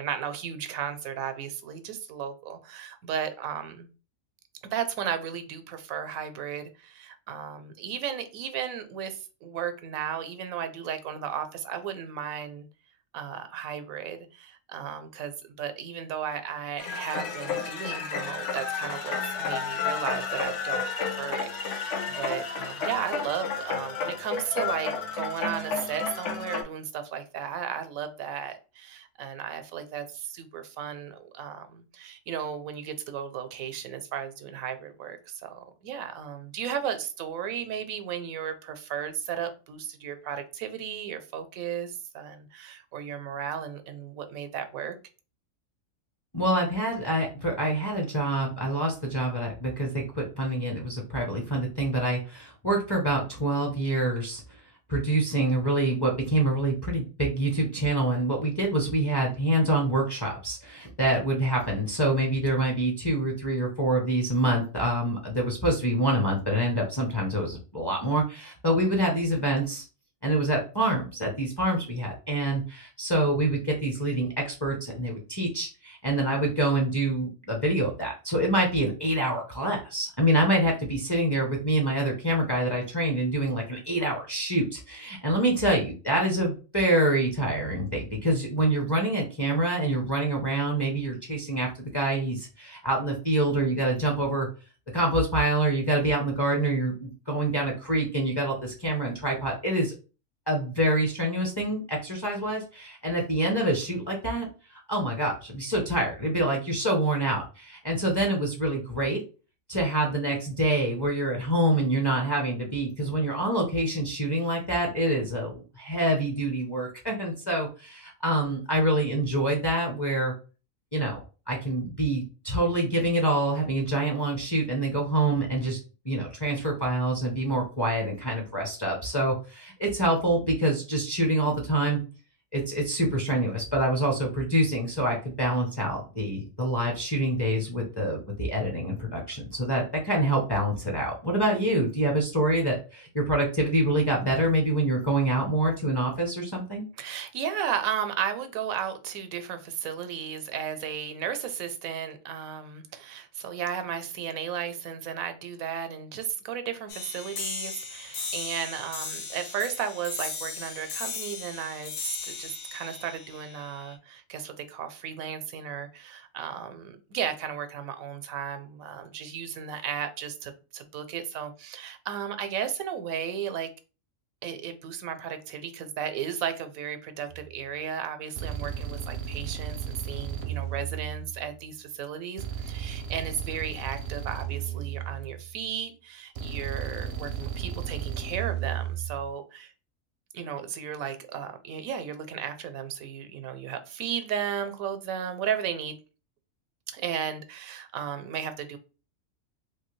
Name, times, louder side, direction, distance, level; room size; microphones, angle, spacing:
voice 1, 0.0-3.9 4.7-12.7 13.1-45.0 147.0-173.7 174.4-189.7 190.3-196.0 196.9-198.8, right 8 dB, 85° right, 1.0 m, -34 dB
sound 1, 16.8-26.6, left 5 dB, 65° left, 0.9 m, -31 dB
voice 2, 46.3-54.4 54.9-69.8 70.2-94.5 94.9-99.9 100.5-104.5 104.9-109.2 109.7-120.3 120.9-121.2 121.5-125.8 126.0-132.0 132.5-146.9, right 1 dB, 25° left, 0.6 m, -26 dB
sound 2, 156.9-163.9, left 5 dB, 90° left, 1.2 m, -37 dB
sound 3, 177.3-177.6 178.4-181.6 182.4-185.6 186.4-189.3, right 9 dB, 65° right, 0.7 m, -34 dB
3.2 x 2.7 x 3.0 m
omnidirectional pair, 1.4 m